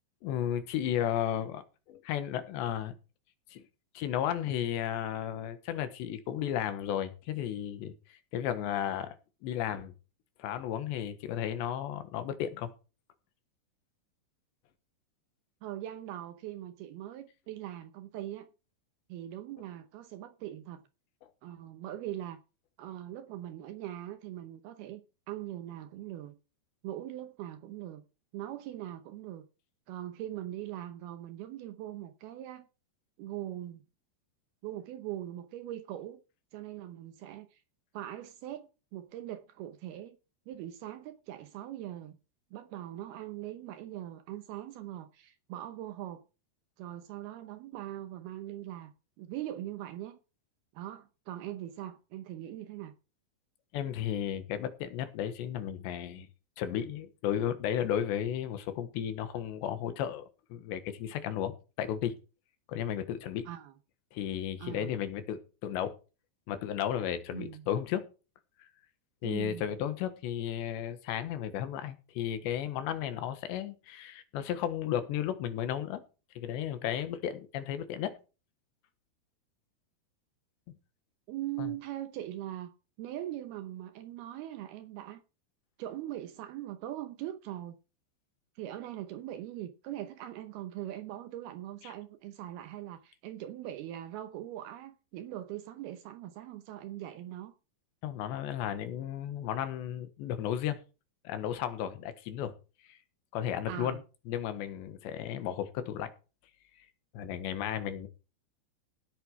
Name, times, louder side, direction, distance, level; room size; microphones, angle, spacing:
voice 1, 0.2-3.0 3.5-3.6 4.0-9.2 9.4-9.9 10.4-12.7 53.7-56.3 56.6-62.2 62.7-63.5 64.1-66.0 66.5-68.1 68.6-68.7 69.2-76.0 76.4-78.2 81.6-81.7 91.8-91.9 98.0-100.8 101.3-102.5 102.9-103.0 103.3-104.0 104.3-106.1 107.1-108.1, left 10 dB, 80° left, 3.5 m, -34 dB
voice 2, 15.6-18.5 19.1-20.8 21.4-22.4 22.8-26.3 26.8-28.0 28.3-29.5 29.9-32.7 33.2-33.8 34.6-36.2 36.5-37.6 37.9-40.2 40.5-42.2 42.5-46.2 46.8-50.2 50.7-52.9 63.5-63.7 64.6-65.0 67.3-67.7 69.2-69.7 81.3-82.7 83.0-85.2 85.8-87.8 88.6-97.5 103.7-104.0, right 13 dB, 75° right, 2.5 m, -41 dB
17.0 x 8.0 x 4.8 m
omnidirectional pair, 5.2 m